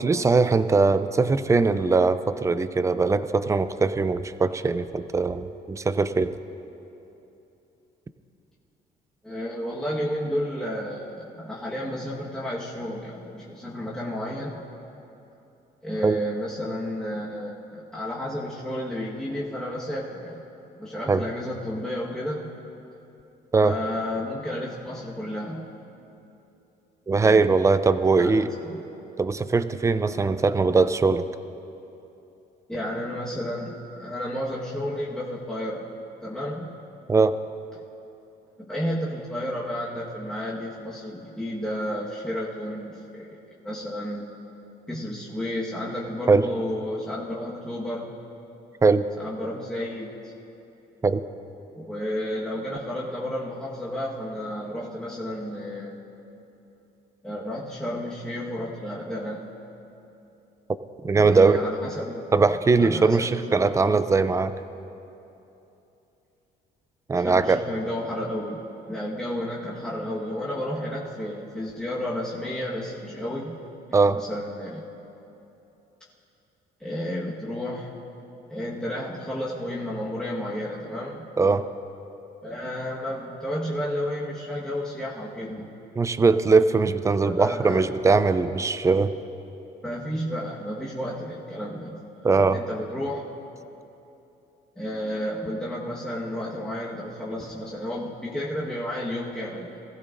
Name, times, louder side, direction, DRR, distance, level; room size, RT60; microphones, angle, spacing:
voice 1, 0.0-6.3 16.0-16.2 21.1-21.2 23.5-23.8 27.1-28.5 29.2-31.2 37.1-37.3 46.3-46.4 48.8-49.0 51.0-51.2 61.0-61.6 62.3-64.5 67.1-67.6 73.9-74.2 81.4-81.7 86.0-89.1 92.2-92.6, right 4 dB, 15° right, 12 dB, 0.5 m, -21 dB
voice 2, 9.2-14.6 15.8-20.4 20.7-22.5 23.6-25.7 28.1-28.8 32.7-35.9 36.2-36.7 38.6-44.3 44.9-48.1 49.2-50.3 51.7-56.0 57.2-59.5 61.1-62.4 62.8-63.7 67.2-73.6 73.9-74.9 76.8-78.0 78.5-81.3 82.4-85.7 87.4-87.8 89.8-93.2 94.7-99.8, equal, 5° left, -7 dB, 1.4 m, -32 dB
21.0 x 15.0 x 2.6 m, 2.9 s
cardioid pair, 110°, 17 cm